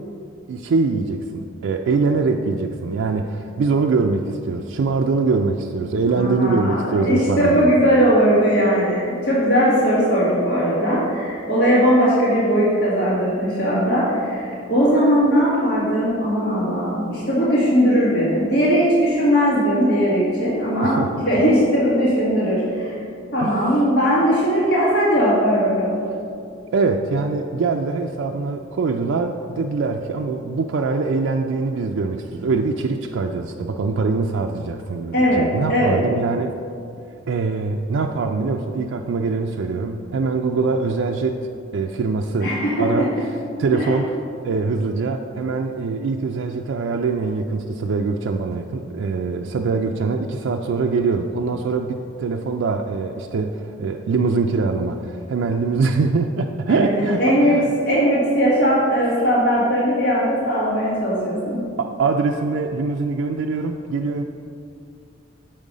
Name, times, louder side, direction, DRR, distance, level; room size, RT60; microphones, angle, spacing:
voice 1, 0.5-7.7 20.8-21.3 23.4-23.8 26.7-36.5 37.3-41.5 41.7-42.5 42.8-43.1 43.6-44.1 44.4-57.7 61.8-64.2, right 4 dB, 80° right, 2 dB, 0.4 m, -23 dB
voice 2, 6.1-22.9 23.3-26.0 35.1-36.0 42.4-43.0 43.7-44.0 56.7-57.6 57.9-61.6, equal, 50° left, -10 dB, 1.9 m, -19 dB
7.3 x 5.0 x 5.4 m, 2.4 s
head